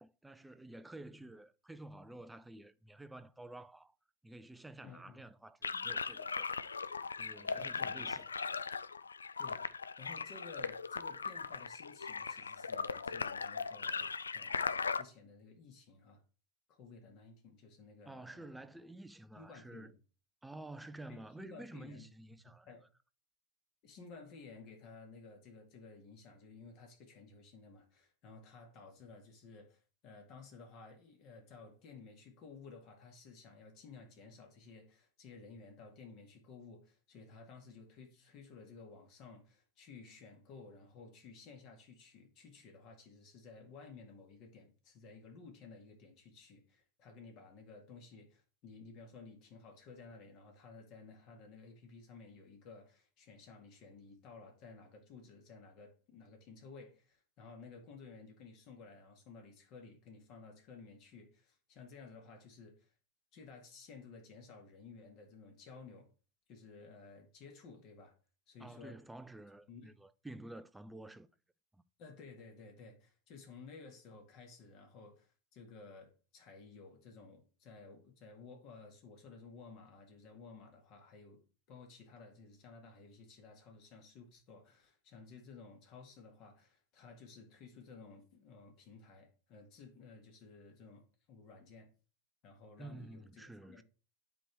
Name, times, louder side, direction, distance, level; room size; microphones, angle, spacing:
voice 1, 0.0-3.9 4.2-6.7 7.2-8.2 18.1-19.9 20.4-22.7 68.6-71.3 92.8-93.8, right 2 dB, 5° right, 0.4 m, -51 dB
voice 2, 4.8-5.3 7.6-8.2 9.4-9.7 10.0-16.2 16.7-18.7 19.4-20.0 21.1-22.1 22.5-22.8 23.8-62.9 63.3-66.1 66.5-68.1 68.5-69.0 69.7-70.0 72.0-81.4 81.7-91.0 91.3-91.9 92.4-93.8, left 4 dB, 40° left, 1.9 m, -55 dB
sound 1, 5.6-15.0, left 5 dB, 75° left, 0.3 m, -39 dB
9.9 x 4.6 x 3.5 m
figure-of-eight pair, 90°, 0 cm